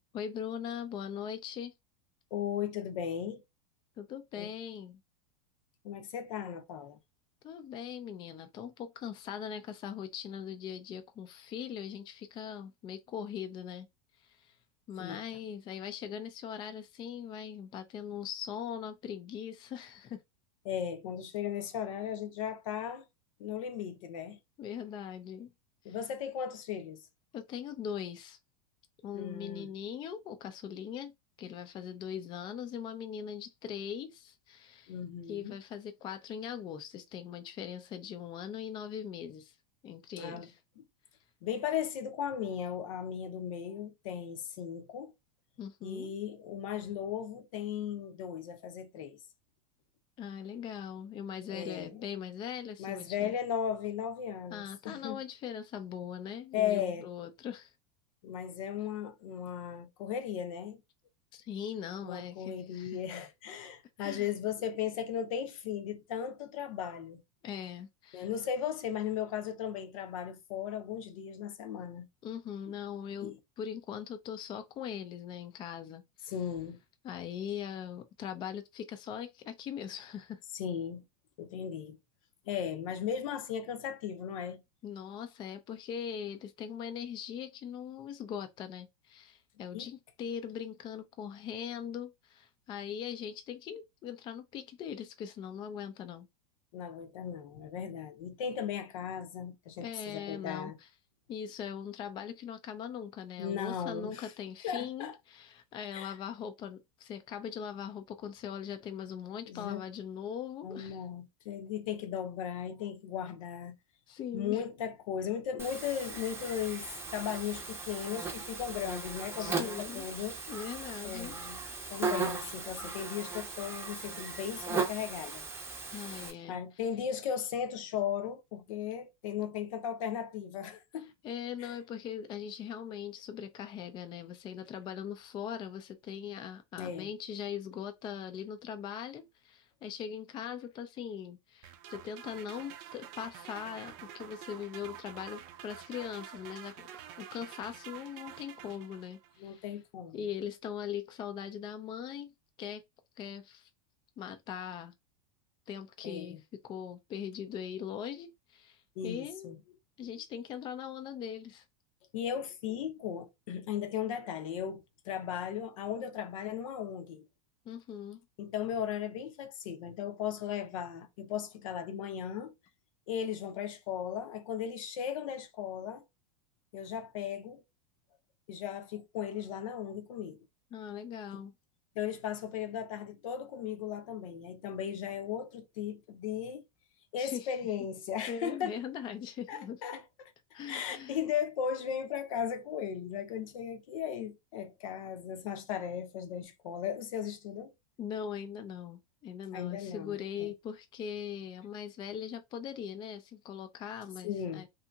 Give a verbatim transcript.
Oi, Bruna, boa noite. Oi, tudo bem? Tudo bem? Como é que você tá, Ana Paula? Tô bem, menina. Tô um pouco cansada, né, com essa rotina do dia a dia com o filho. A gente fica meio corrido, né? Fica. Mas aí vai chegando esse horário assim, vai batendo um sono, a preguiça. É, quando chega nesse horário, a gente já tá no limite, né? Verdade. E você tem quantos filhos? Eu tenho dois. Um Hum, menininho, o caçulinha, que ele vai fazer dois anos, e uma menina de três, que vai uhum. fazer quatro em agosto. Eles têm uma diferença de um ano e nove meses entre eles. Ah, bem parecido com a minha. O- A minha do meio tem cinco Uhum. e o mais novo tem dois, vai fazer três. Ah, legal. E o mais velho é É, bem mais velho, assim, uma mais velha diferença. é nove, nove Ah, anos. tá, não, uma diferença boa, né? De um pro É, outro. mas é uma, uma correria, né? Sim, não, Uma é que. correria. Às vezes você pensa que não tem fim de tanto trabalho. É. Eu não sei você, mas no meu caso eu também trabalho fora alguns dias na semana. Uhum, não, eu, E, por enquanto, eu tô só com eles, né, em casa. sim, Aí ah, o trabalho fica só aqui aqui mesmo. sim, entendi. É, mas mesmo assim é cansativo, não é? Nossa, é porque eles têm uma energia que não esgota, né? É o dia E, inteiro brincando, correndo. Aí a gente tem que entrar no pique deles, porque senão não aguenta, não. não aguenta não, é verdade. E tem também a casa, que a gente precisa É, não. cuidar. Isso é um trabalho que não acaba nunca, né? A louça Não, nunca tem fim. É, lavar roupa, você acaba de lavar roupa, quando você olha já tem mais um monte para já lavar de novo. um monte. E tem que dobrar, e tem que guardar. Sim. Muita coisa, muita, muitas, muitos trabalhinhos pequenos que ficam grandes, né? Quando junta Sim, tudo. verdade. Também, assim, então, assim, tem dias que eu tô me sentindo bem sobrecarregada. Ai, é. Aí, tem dias que eu sento, choro, porque tem, não tem tanta alternativa. É, não, é porque a gente realmente sobrecarrega, né? Você ainda trabalhando fora, você tem a, a É, mente já esgota ali no trabalho, aí chega em casa, tá assim, você tenta não t- passar o que você viveu no trabalho para as crianças, mas a- o cansaço não, não tem como, né? não tem E como. eles estão ali com saudade da mãe, quer, quer matar tempo que É, ficou perdido aí longe, e isso. a gente tem que entrar na onda deles. E eu fico, ainda tem um detalhe, eu trabalho, aonde eu trabalho é numa O N G. Uhum. Então, meu horário é bem flexível. Então, eu posso levar, eu posso ficar lá de manhã, eles vão para a escola, aí quando eles chegam da escola, eu já pego e já fico com eles lá na O N G comigo. Ah, legal. Então, eles passam o período da tarde todo comigo lá também. Aí também já é outro tipo de experiência. É verdade. E depois venho para casa com eles. Aí quando chega aqui, aí é casa, são as tarefas da escola. Os seus estudam? Não, ainda não. Ainda não. Eu Ainda não. segurei É. porque a mais velha já poderia, né? Assim, colocar, mas Sim, é,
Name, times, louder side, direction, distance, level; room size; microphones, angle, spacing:
voice 1, 0.1-1.7 4.0-5.0 7.4-13.9 14.2-14.6 14.9-20.2 24.6-25.5 25.9-26.0 27.3-28.4 29.0-31.1 31.4-34.9 35.3-39.6 39.8-40.6 45.6-46.1 50.2-53.4 54.5-57.7 61.3-63.0 64.0-64.3 67.4-68.3 72.2-76.4 77.0-80.4 84.8-96.3 99.8-100.9 101.3-111.0 114.1-114.6 119.4-120.1 120.5-121.4 125.9-126.6 131.0-146.9 147.2-149.6 150.1-152.3 152.6-152.8 153.2-153.7 154.2-154.9 155.7-159.5 160.0-161.6 167.7-168.2 180.7-181.5 187.2-187.5 188.3-189.8 190.5-191.2 198.0-204.7, left 8 dB, 25° left, 0.4 m, -41 dB
voice 2, 2.3-3.4 4.4-4.5 5.8-7.0 15.0-15.2 20.7-23.1 23.4-24.4 25.8-27.0 29.1-29.7 34.9-35.6 40.2-40.5 40.8-40.9 41.4-45.1 45.8-49.2 51.5-51.9 52.8-55.2 56.5-57.1 58.2-60.8 62.0-67.2 68.1-72.1 73.2-73.4 76.3-76.8 80.5-81.0 81.4-82.0 82.5-84.6 89.7-89.9 96.7-100.8 103.4-104.3 104.6-105.2 105.9-106.1 109.5-109.8 110.6-113.7 114.3-120.4 121.0-121.6 121.9-125.4 126.5-131.1 131.6-131.7 136.8-137.1 149.4-150.2 156.0-156.4 159.0-159.6 162.1-167.3 168.4-172.5 173.1-176.0 176.7-177.6 178.5-180.4 182.0-186.6 187.1-188.7 189.5-190.3 190.7-197.7 199.5-200.5 204.2-204.6, left 9 dB, 70° left, 0.7 m, -36 dB
Buzz, 115.6-126.3, right 4 dB, 15° right, 0.7 m, -38 dB
sound 1, 141.6-149.4, right 10 dB, 50° right, 0.5 m, -48 dB
2.7 x 2.6 x 2.3 m
supercardioid pair, 130°, 18 cm